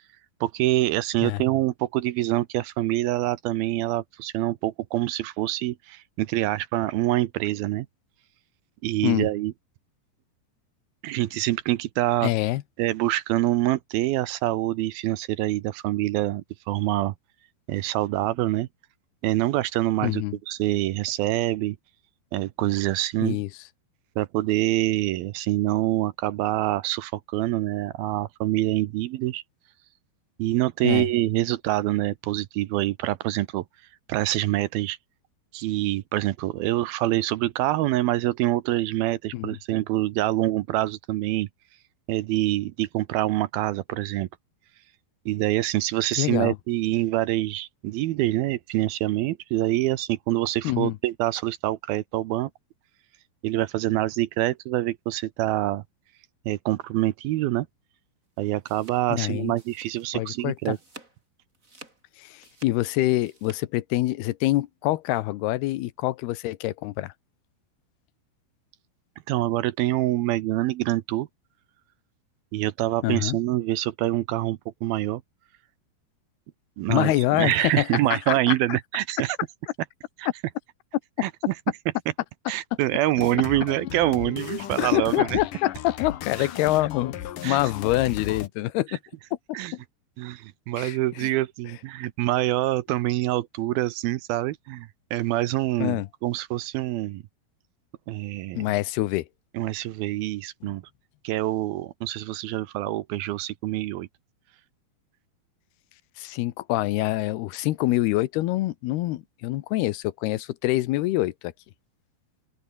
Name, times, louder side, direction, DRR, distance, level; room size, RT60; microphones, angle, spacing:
voice 1, 0.4-7.9 8.8-9.5 11.0-12.3 12.8-17.1 17.7-18.7 19.2-21.8 22.3-23.4 24.2-29.4 30.4-33.6 34.1-35.0 35.5-41.5 42.1-44.3 45.3-52.5 53.4-55.8 56.5-57.7 58.4-60.8 69.3-71.3 72.5-75.2 76.8-79.4 80.2-80.3 81.2-81.5 82.5-85.4 86.4-86.5 87.4-87.6 89.5-89.7 90.2-97.2 98.1-98.6 99.5-100.8 101.2-104.1, right 16 dB, 75° right, 2.5 m, -26 dB
voice 2, 12.2-12.6 20.0-20.3 23.2-23.5 30.8-31.1 39.3-39.5 46.2-46.6 50.6-51.0 59.1-59.5 60.1-60.8 62.2-67.1 73.0-73.4 76.9-78.6 84.8-87.1 87.4-88.9 89.7-89.8 90.8-91.3 95.8-96.1 98.5-99.3 106.2-111.5, left 17 dB, 80° left, 2.9 m, -25 dB
sound 1, 58.4-60.3 60.6-61.2 61.5-63.6, right 2 dB, 20° right, 4.6 m, -50 dB
sound 2, 83.2-88.5, left 11 dB, 60° left, 2.8 m, -36 dB
open air
omnidirectional pair, 4.6 m